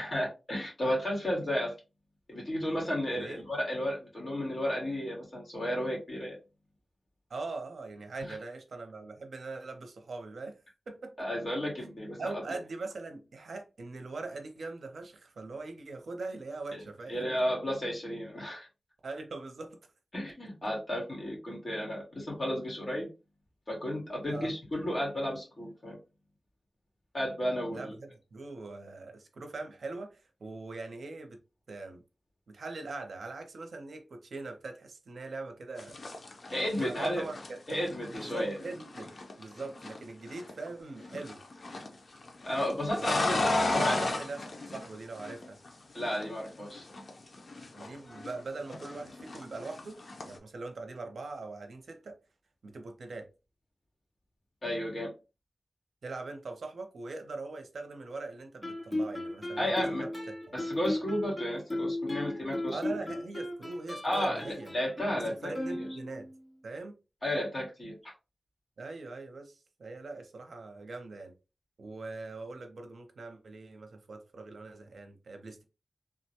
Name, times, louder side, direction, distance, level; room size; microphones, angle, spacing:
voice 1, 0.0-1.8 2.3-6.4 11.2-12.4 16.7-16.8 17.1-18.7 20.1-23.1 23.7-26.0 27.1-27.9 36.5-37.2 37.7-38.6 42.4-44.0 45.9-46.9 54.6-55.1 59.6-60.1 60.5-62.8 64.0-65.9 67.2-68.1, equal, 35° left, 1.8 m, -33 dB
voice 2, 3.1-3.4 7.3-10.6 10.9-11.3 12.2-17.3 19.0-19.8 24.3-24.5 27.7-31.4 31.7-32.0 32.5-36.0 36.8-37.8 38.1-39.1 39.4-41.4 43.0-43.3 43.6-45.6 47.7-52.2 52.6-53.3 56.0-59.7 60.5-60.6 62.7-64.7 65.3-66.3 66.6-66.9 68.8-71.4 71.8-75.6, right 3 dB, 80° right, 0.7 m, -42 dB
sound 1, 35.8-40.7 41.0-42.0 42.2-45.7 46.0-48.4 48.7-50.4, left 2 dB, 55° left, 0.6 m, -35 dB
Guitar, 58.6-66.3, left 1 dB, 15° left, 0.7 m, -36 dB
3.6 x 2.2 x 2.8 m
wide cardioid pair, 105°, 0 cm